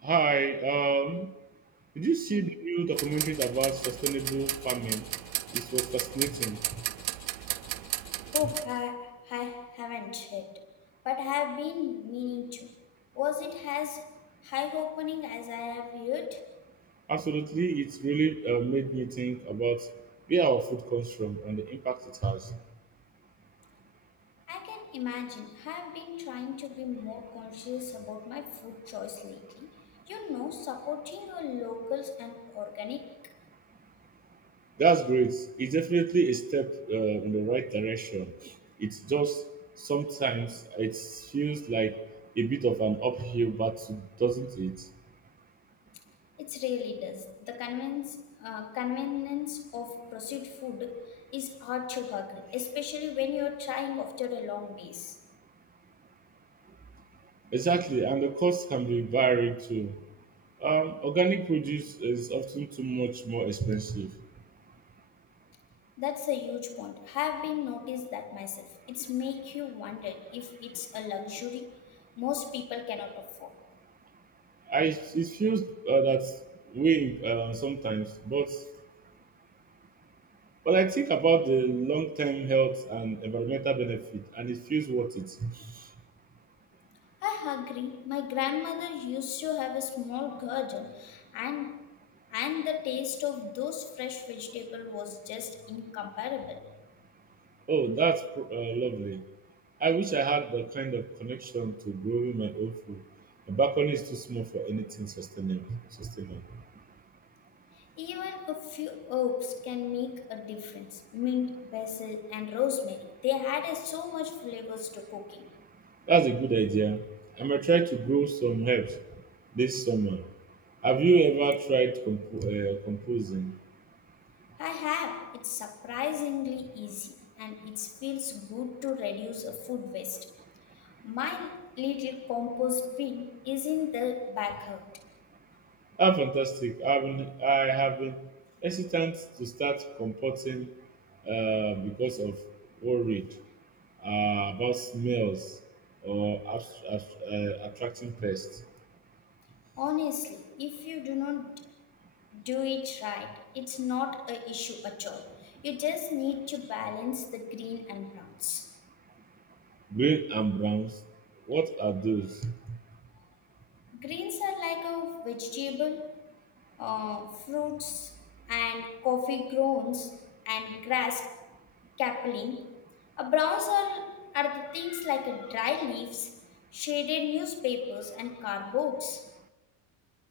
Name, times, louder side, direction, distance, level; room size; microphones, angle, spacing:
voice 1, 0.0-1.3 2.0-5.0 5.5-6.6 17.1-19.9 20.3-22.4 34.8-38.5 38.8-39.4 39.8-42.0 42.4-44.8 57.5-60.0 60.6-64.1 74.7-76.3 76.7-78.6 80.7-85.5 97.7-99.2 99.8-103.0 103.5-106.4 116.1-117.0 117.4-118.9 119.6-120.2 120.8-123.5 136.0-138.2 138.6-140.7 141.3-142.4 142.8-143.2 144.0-145.5 146.0-148.5 159.9-160.9 161.5-162.8, right 5 dB, 20° right, 1.7 m, -28 dB
sound 1, 2.9-8.6, right 16 dB, 70° right, 2.8 m, -34 dB
voice 2, 8.3-10.6 11.0-12.7 13.2-14.1 14.4-16.5 24.5-29.7 30.1-33.1 46.4-55.2 66.0-71.7 72.2-73.5 87.2-91.8 92.3-96.7 108.0-115.5 124.6-130.3 130.8-134.9 149.8-151.6 152.3-158.7 163.9-166.2 166.8-168.1 168.5-171.5 172.0-172.8 173.2-176.4 176.7-179.3, left 10 dB, 75° left, 4.2 m, -34 dB
26.0 x 24.5 x 6.4 m
supercardioid pair, 95°, 47 cm